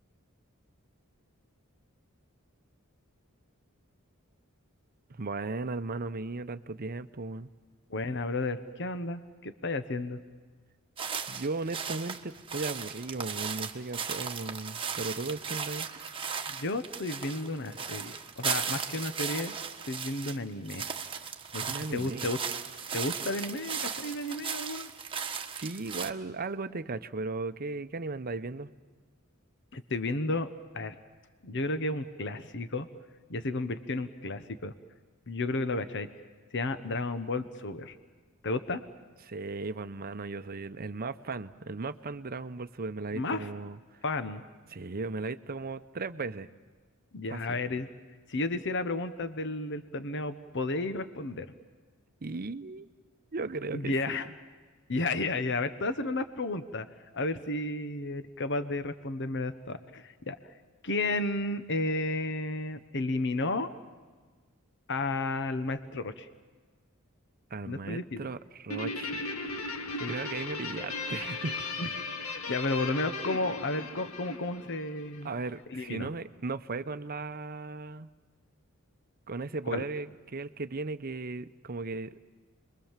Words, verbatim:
Bueno, hermano mío, tanto tiempo, weón. Buena, brother. ¿Qué anda? ¿Qué estáis haciendo? Yo honestamente estoy aburrido, weón. No sé qué hacer, weón. Pero tú, ¿qué andas? Yo estoy viendo una serie. O sea, más que una serie, estoy viendo un anime. ¿Un ¿Te anime? gusta, te gusta, te gusta el anime? ¿Cachai de anime, weón? Sí, igual algo te cacho, pero ¿qué, qué anime andáis viendo? Estoy viendo, a ver, yo creo que es un clásico, ya se convirtió en un clásico. Yo creo que lo cachai. Se llama Dragon Ball Super. ¿Te gusta? Sí, pues hermano, yo soy el, el más fan. El más fan de Dragon Ball Super. Me la he visto Más como. fan. Sí, me la he visto como tres veces. Ya, a Fácil. ver, si yo te hiciera preguntas del, del torneo, ¿podréis responder? Y yo creo que Ya, sí. ya, ya, ya. A ver, te voy a hacer unas preguntas. A ver si eres capaz de responderme de esto. Ya. ¿Quién eh, eliminó al maestro Rochi? Al No es difícil. maestro Rochi. Creo que ahí me pillaste. Ya, pero por lo menos, ¿cómo, a ver, cómo, cómo, cómo se A ver, si no, eliminó? me- no fue con la. Con ese ¿Cuál? poder que es el que tiene que. Como que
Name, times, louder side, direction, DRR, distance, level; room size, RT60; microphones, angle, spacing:
voice 1, 5.1-7.5 11.3-15.9 21.6-22.3 25.4-28.7 39.2-43.8 44.7-46.5 47.3-47.6 52.2-52.9 53.3-54.1 67.5-69.3 70.1-71.6 75.2-78.1 79.3-82.2, right 3 dB, 45° right, 11 dB, 0.8 m, -36 dB
voice 2, 7.9-10.2 16.5-19.5 19.9-20.9 21.5-22.4 22.9-24.9 29.7-30.5 30.7-31.0 31.4-32.9 33.3-34.7 35.3-36.1 36.5-38.0 38.4-38.8 43.1-43.5 44.0-44.4 47.1-47.9 48.3-51.5 53.7-54.3 54.9-56.9 57.1-60.4 60.8-63.7 64.9-66.3 67.6-68.3 70.0-70.1 71.8-71.9 72.2-75.3 75.7-76.1 79.7-79.8, left 2 dB, 60° left, 11 dB, 1.2 m, -32 dB
sound 1, 11.0-20.4 20.7-26.1, right 6 dB, 25° right, 1.4 m, -36 dB
Guitar, 68.7-75.4, left 3 dB, 85° left, 1.7 m, -37 dB
30.0 x 22.5 x 7.4 m, 1.4 s
head